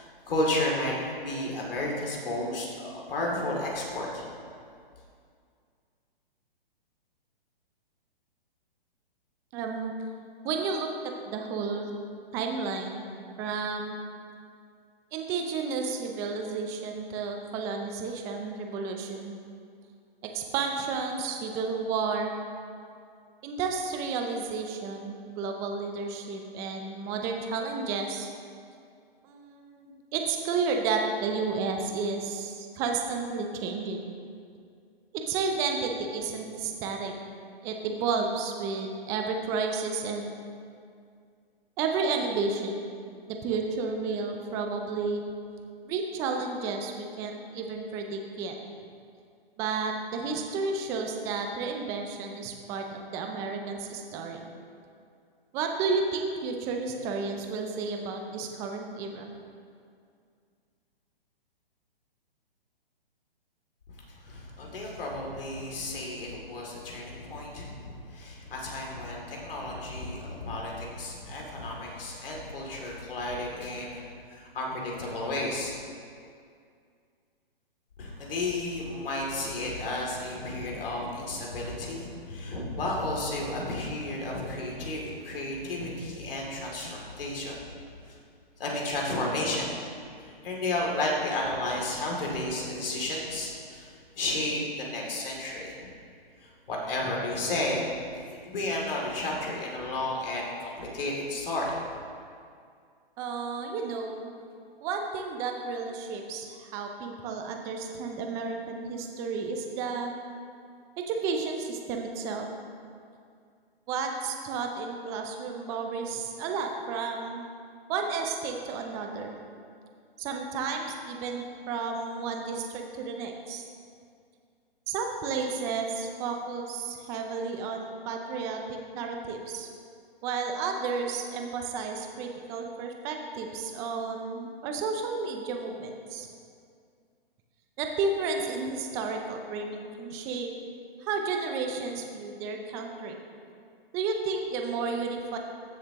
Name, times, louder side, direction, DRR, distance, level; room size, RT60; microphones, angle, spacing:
voice 1, 0.0-4.3 64.2-75.7 78.0-87.6 88.0-88.2 88.6-89.7 90.2-95.9 96.4-101.8, left 1 dB, 65° left, -2 dB, 2.6 m, -32 dB
voice 2, 9.5-9.9 10.4-11.9 12.3-13.0 13.4-14.0 15.1-19.3 20.2-22.3 23.4-28.3 29.2-34.1 35.1-37.1 37.6-40.3 41.8-42.8 43.3-45.2 45.9-48.6 49.6-54.5 55.5-59.3 103.2-104.3 104.8-110.1 111.0-112.5 113.9-117.4 117.9-119.3 120.2-123.6 124.9-129.7 130.2-136.3 137.8-140.5 141.0-143.2 143.9-145.4, right 4 dB, 10° right, 3 dB, 0.4 m, -32 dB
15.0 x 7.2 x 2.9 m, 2.2 s
hypercardioid pair, 135°, 30 cm